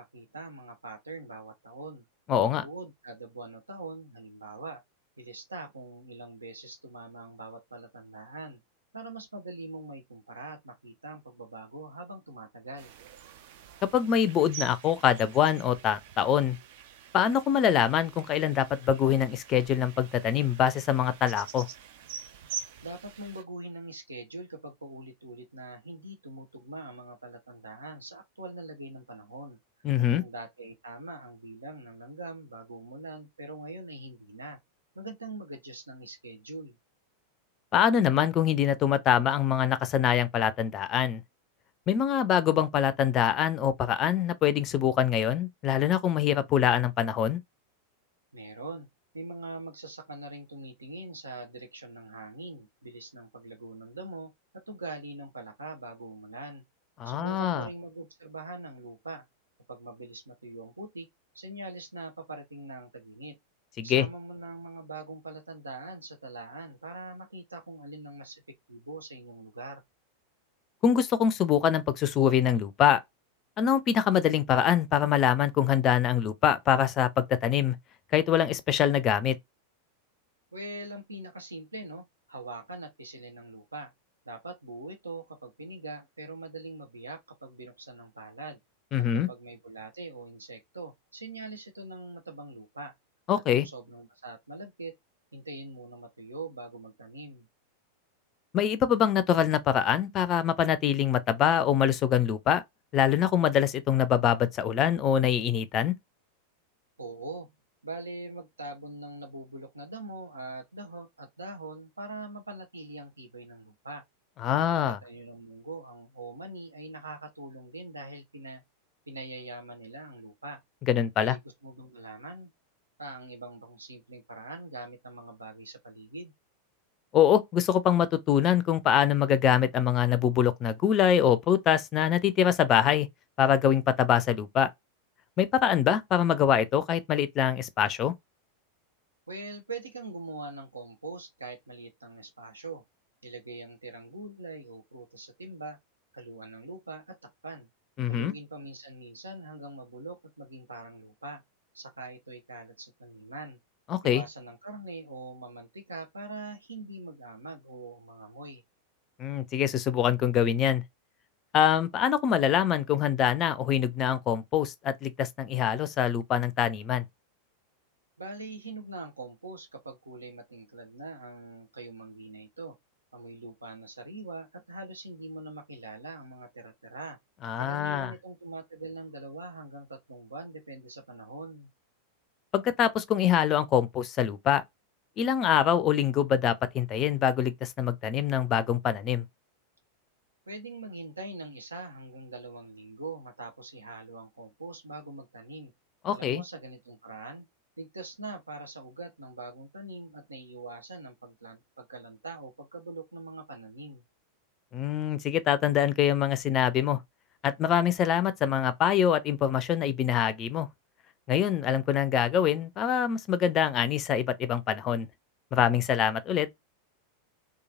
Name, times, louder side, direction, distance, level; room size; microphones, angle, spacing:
voice 1, 0.0-2.0 2.4-4.8 5.2-8.6 8.9-12.9 22.8-29.6 30.0-34.6 34.9-36.8 48.3-48.9 49.1-56.6 57.0-59.2 59.7-61.1 61.3-63.4 63.8-68.4 68.7-69.8 80.5-83.9 84.3-88.6 89.3-92.9 93.5-94.9 95.3-97.5 107.0-107.5 107.8-114.0 114.5-118.6 119.1-120.6 121.2-122.5 123.0-126.3 139.3-142.8 143.2-145.8 146.1-147.7 148.1-151.4 151.7-153.6 154.0-158.6 168.2-172.8 173.1-177.2 177.6-181.7 190.5-195.7 196.1-197.4 197.8-204.0, right 2 dB, 80° right, 0.7 m, -42 dB
voice 2, 2.3-2.6 13.9-16.6 17.1-21.7 29.8-30.2 37.7-41.2 41.9-47.4 57.0-57.7 63.8-64.1 70.8-73.0 73.6-77.8 78.1-79.4 88.9-89.3 93.3-93.7 98.5-102.6 102.9-105.9 114.4-115.0 120.9-121.4 127.1-133.1 133.4-134.7 135.4-138.1 148.0-148.3 153.9-154.2 159.2-160.8 161.5-167.0 177.4-178.1 182.5-184.6 185.2-189.3 196.0-196.4 204.7-207.0 207.4-210.7 211.3-215.1 215.5-216.5, left 9 dB, 30° left, 0.4 m, -24 dB
sound 1, 12.8-23.4, right 9 dB, 50° right, 0.4 m, -45 dB
3.0 x 2.4 x 2.4 m
figure-of-eight pair, 90°, 0 cm